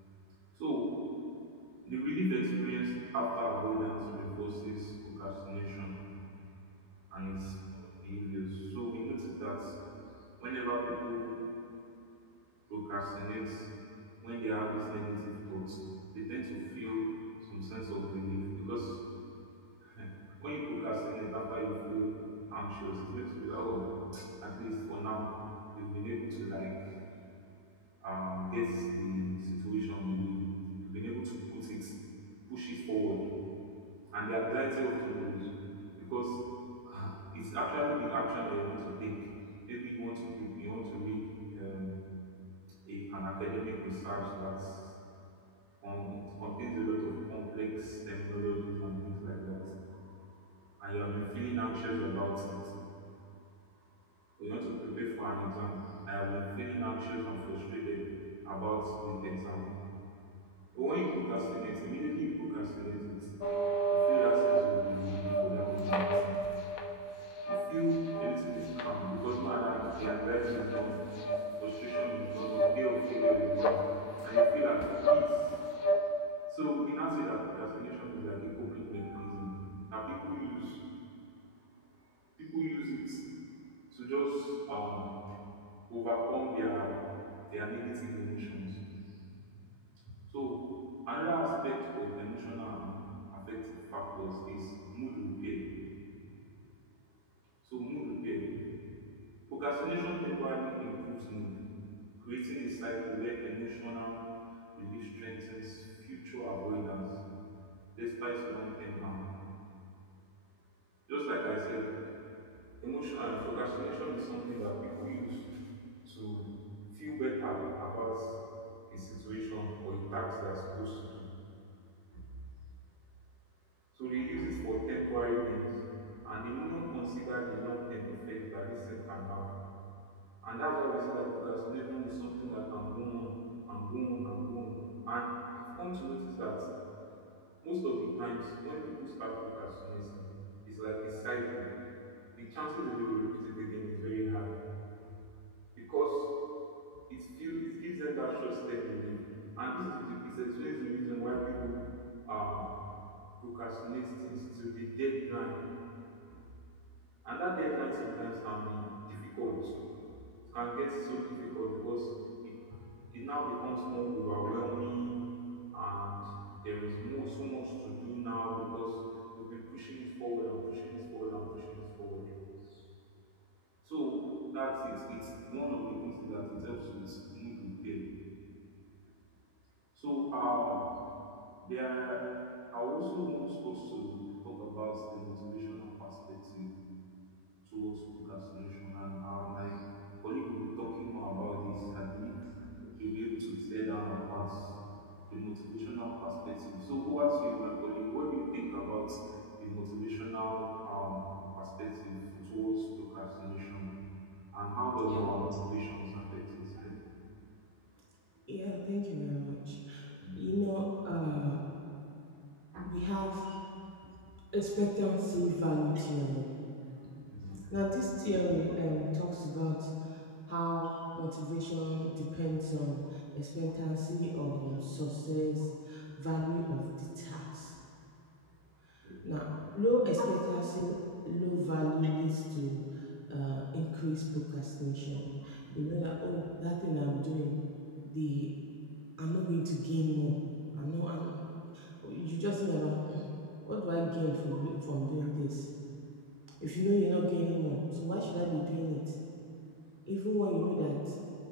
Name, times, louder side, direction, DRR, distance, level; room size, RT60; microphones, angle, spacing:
voice 1, 0.6-0.9 1.8-6.0 7.1-9.8 10.4-11.3 12.7-13.7 14.2-15.8 16.1-17.1 17.5-19.0 19.8-20.1 20.4-22.2 22.5-25.3 25.8-27.0 28.0-30.5 30.8-31.9 32.5-33.3 34.1-35.5 36.0-36.4 36.9-39.2 39.7-41.3 41.5-42.0 42.9-44.9 45.8-50.3 50.8-52.7 54.4-58.1 58.5-59.7 60.7-66.4 67.5-71.0 71.6-73.8 74.2-75.5 76.5-80.8 82.4-83.2 83.9-85.4 85.9-87.0 87.5-88.8 90.3-90.6 91.1-93.0 93.3-95.7 97.7-98.5 99.5-101.6 102.2-104.2 104.8-107.2 108.0-109.3 111.1-111.9 112.8-115.6 116.1-116.5 116.9-118.4 118.9-121.3 122.1-122.2 124.0-125.8 126.2-129.5 130.4-133.3 133.7-134.8 135.1-136.7 137.6-140.3 140.7-141.7 142.4-144.5 145.0-145.1 145.8-146.3 147.1-149.2 149.6-151.8 152.2-152.7 153.4-155.6 156.3-156.4 157.2-160.0 160.5-162.1 162.4-162.9 163.1-165.2 165.7-169.0 169.4-172.2 172.7-172.8 173.8-178.1 180.0-180.8 181.6-182.2 182.7-186.8 187.7-189.8 190.2-192.4 192.8-194.8 195.3-201.3 201.5-204.0 204.5-207.1 210.2-210.4 212.7-212.9 213.4-213.6 214.7-214.8 217.3-217.6 229.0-229.2 235.7-235.8 238.0-238.1, right 1 dB, 85° right, -6 dB, 6.4 m, -37 dB
sound 1, 63.4-64.6 65.1-65.4 65.8-66.9 67.3-67.6 68.0-68.3 68.7-68.9 69.3-69.6 70.0-70.1 70.5-70.9 71.2-71.4 71.8-72.0 72.4-72.8 73.1-73.8 74.3-74.5 74.8-75.2 75.5-76.0, right 2 dB, 75° left, 3.4 m, -29 dB
voice 2, 208.5-210.1 210.3-211.6 212.8-213.5 214.5-216.5 217.7-220.2 220.5-227.7 229.2-229.4 229.7-231.0 231.2-237.5 238.1-238.5 239.2-240.4 240.7-241.3 241.7-243.3 243.7-245.7 246.6-249.1 250.1-251.1, equal, 5° left, -3 dB, 1.2 m, -33 dB
28.0 x 11.5 x 3.9 m, 2.6 s
omnidirectional pair, 5.4 m